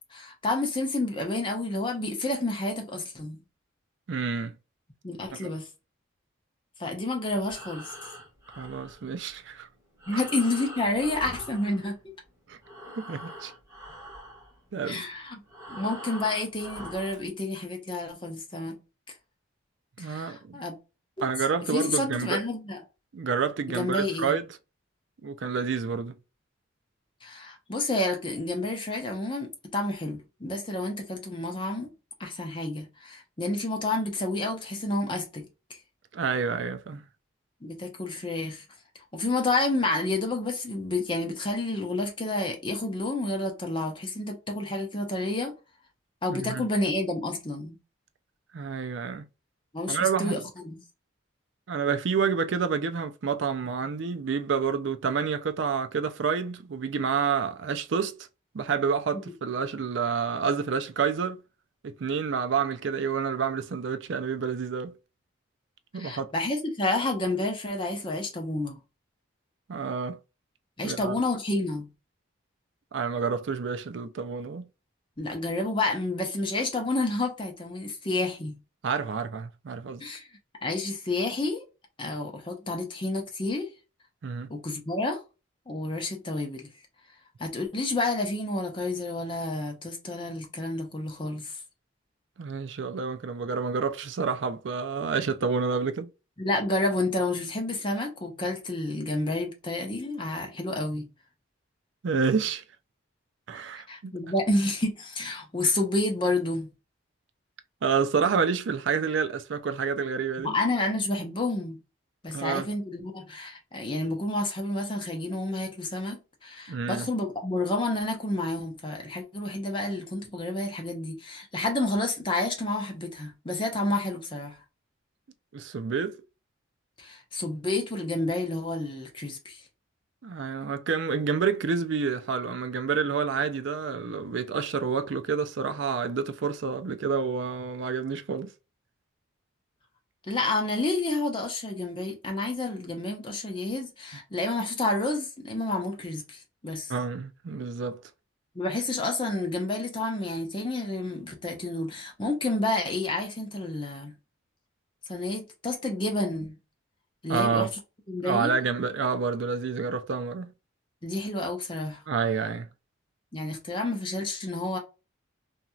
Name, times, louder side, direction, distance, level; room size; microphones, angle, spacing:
voice 1, 0.1-3.4 5.0-5.7 6.8-7.9 10.1-12.1 14.8-15.4 15.7-18.8 20.0-20.8 21.2-21.3 21.7-22.8 23.7-24.4 27.2-31.9 32.2-35.5 37.6-38.6 39.1-45.5 46.2-47.8 49.7-50.8 65.9-68.8 70.8-71.9 75.2-78.6 80.0-80.3 80.6-81.6 82.0-83.7 84.5-85.2 85.7-86.7 87.4-91.6 96.4-101.1 103.7-106.7 110.4-111.8 112.2-124.6 127.0-129.6 140.3-146.9 148.5-154.1 155.1-156.6 157.2-157.7 158.1-158.5 161.0-162.0 163.3-164.8, left 2 dB, 25° left, 0.7 m, -30 dB
voice 2, 4.1-4.5 5.3-5.5 8.6-9.7 10.1-10.2 12.5-12.6 13.0-13.5 14.7-15.0 20.0-20.6 21.2-22.4 23.1-24.4 25.2-26.2 36.1-37.0 46.3-46.6 48.5-49.3 49.9-50.4 51.7-58.2 58.5-61.4 61.8-64.9 65.9-66.3 69.7-70.2 70.8-71.2 72.9-74.7 78.8-80.0 84.2-84.5 92.4-96.1 102.0-102.6 103.5-104.1 107.8-110.5 112.3-112.7 116.7-117.1 125.5-126.2 130.2-138.5 146.9-148.0 157.3-157.7 158.2-160.5 162.1-162.7, right 5 dB, 70° right, 0.4 m, -28 dB
Breathing, 7.3-12.3 12.6-17.3, equal, 15° right, 1.3 m, -44 dB
2.9 x 2.8 x 2.3 m
head